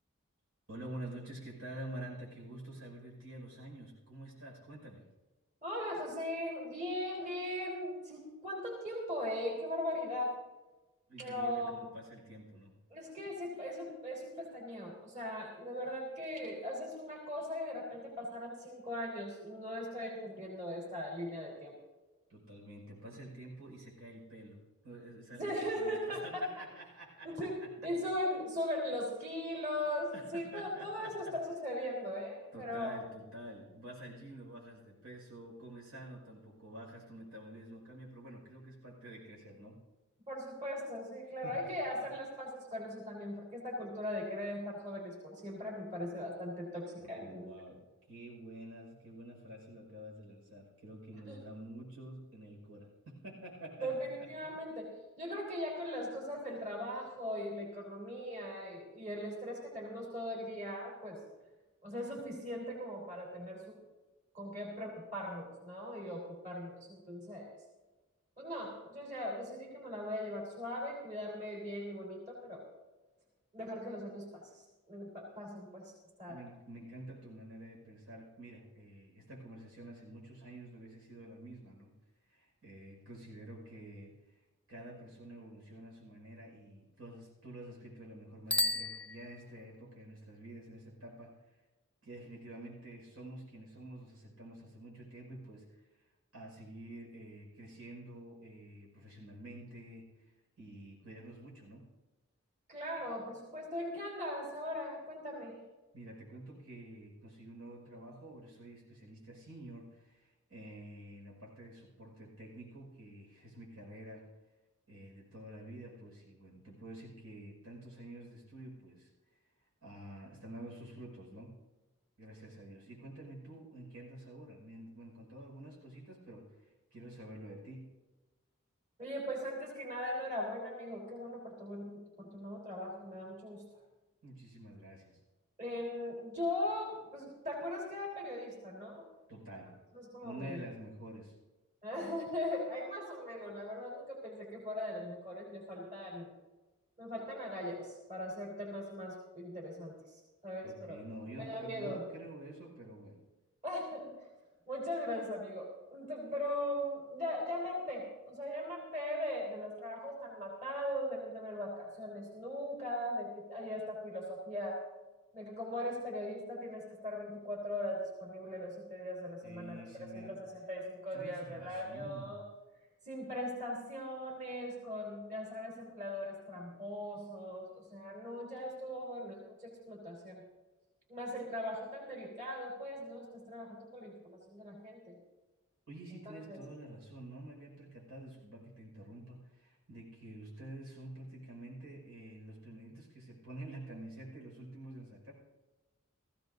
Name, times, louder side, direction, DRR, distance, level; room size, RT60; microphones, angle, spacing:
voice 1, 0.7-5.0 11.1-12.7 22.3-26.0 26.2-27.3 30.1-31.3 32.5-39.8 41.4-41.6 47.0-54.1 54.4-54.5 76.3-81.9 82.3-84.4 84.7-91.4 92.0-95.9 96.3-100.3 100.6-101.9 105.9-114.3 114.9-119.1 119.8-121.6 122.2-127.9 134.2-135.2 139.3-139.7 140.2-141.3 150.6-153.2 169.4-170.4 171.1-172.3 185.9-195.3, right 1 dB, 80° right, -2 dB, 5.5 m, -49 dB
voice 2, 5.6-10.3 11.2-11.8 12.9-21.7 25.3-26.6 27.2-32.9 40.3-47.4 51.3-51.4 53.8-54.9 55.2-61.2 61.8-63.8 64.3-67.5 68.4-72.6 73.5-75.9 76.2-76.4 102.7-105.6 129.0-133.6 135.6-139.0 139.9-140.6 141.8-146.3 147.0-151.0 151.4-152.0 153.6-154.1 154.7-164.8 165.3-172.4 173.0-180.4 181.1-185.2 186.1-186.6, left 1 dB, 35° right, -4 dB, 3.8 m, -39 dB
Bicycle bell, 88.4-89.8, left 2 dB, 5° left, 0.5 m, -34 dB
18.5 x 15.5 x 2.7 m, 1.1 s
head